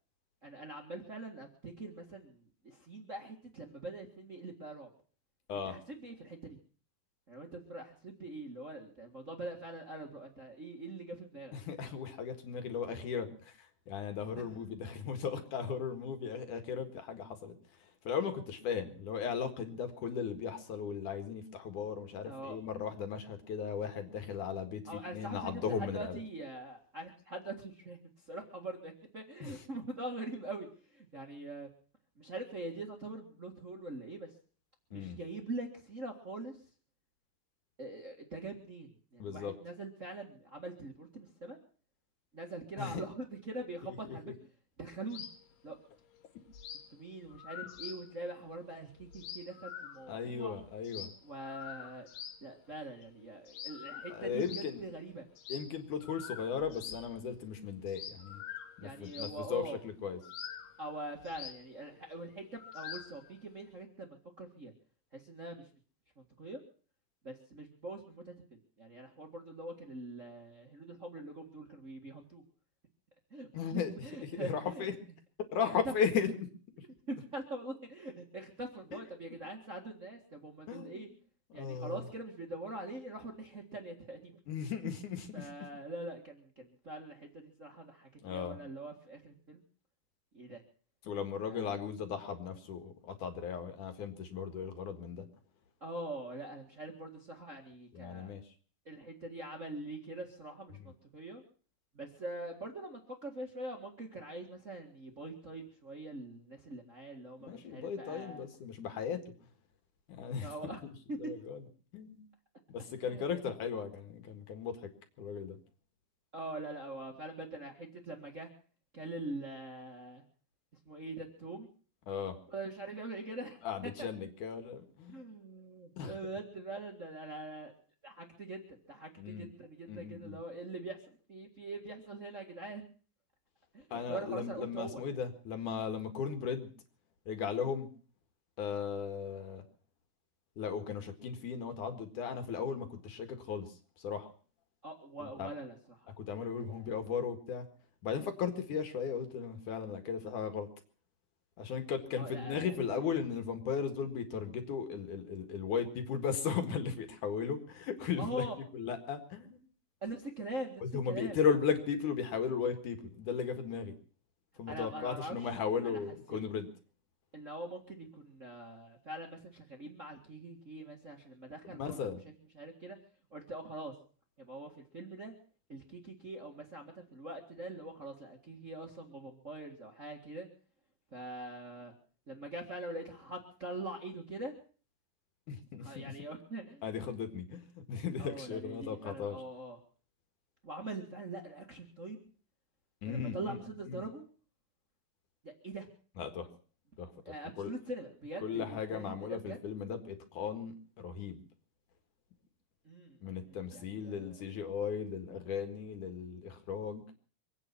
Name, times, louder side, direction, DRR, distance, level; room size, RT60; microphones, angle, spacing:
voice 1, 0.4-4.9 5.7-6.6 7.3-11.6 22.2-22.6 24.9-31.7 32.1-34.3 34.9-36.6 37.8-41.6 42.3-44.3 44.8-45.2 45.6-45.8 46.9-50.6 51.2-52.1 52.4-55.3 58.8-59.8 60.8-64.7 65.1-65.7 66.2-66.6 67.2-72.4 73.3-74.9 77.1-81.1 81.5-84.4 85.3-89.6 90.3-90.6 91.4-91.8 95.8-98.3 98.8-101.4 101.9-108.4 110.4-111.2 113.0-113.5 116.3-118.5 118.9-120.2 120.8-121.7 122.5-124.1 125.1-127.7 128.0-132.8 133.7-135.0 144.8-146.1 146.6-146.9 152.2-152.8 158.2-158.6 160.0-161.3 164.7-165.5 165.8-166.0 166.3-166.4 167.3-172.1 172.5-173.0 173.3-173.9 174.4-175.3 175.7-180.5 181.1-181.9 182.3-184.5 185.8-186.8 188.2-189.8 190.6-192.2 193.0-194.2 195.4-195.9 197.2-199.6 202.8-204.4, right 2 dB, 70° right, 2 dB, 0.7 m, -43 dB
voice 2, 11.5-24.8 25.1-26.2 29.4-29.6 34.9-35.2 39.2-39.5 42.8-43.0 44.0-44.3 50.1-51.1 54.1-54.8 55.5-58.4 58.8-60.2 73.5-73.9 74.3-74.9 75.5-76.5 76.8-76.9 78.9-79.0 80.7-81.1 81.5-82.1 84.5-85.5 88.2-88.6 91.0-95.3 97.9-98.4 100.7-100.9 107.4-109.3 110.1-110.7 111.2-111.6 111.9-112.3 112.7-114.9 115.2-115.6 122.1-122.4 123.6-125.2 126.0-126.1 129.2-129.5 129.9-130.4 133.9-136.7 137.3-137.9 138.6-139.6 140.6-144.3 145.2-145.5 146.2-147.7 148.0-150.7 151.6-158.4 158.7-159.6 160.8-164.0 164.6-166.7 171.6-172.2 185.5-186.1 186.8-189.4 193.0-193.6 193.9-194.0 196.2-196.5 197.0-197.7 198.4-201.4 203.2-207.0, left 7 dB, 55° left, 7 dB, 2.9 m, -36 dB
Evening urbanscape with birdcalls in Bengaluru, 45.1-45.4 45.7-45.9 46.2-46.3 46.5-46.9 47.3-48.1 48.4-48.5 48.6-48.7 49.0-50.3 50.6-52.4 52.8-53.1 53.5-54.8 55.4-55.7 56.0-57.6 57.9-59.6 60.2-63.3, left 9 dB, 80° left, 3.3 m, -46 dB
25.5 x 9.2 x 5.9 m, 0.42 s
omnidirectional pair, 4.8 m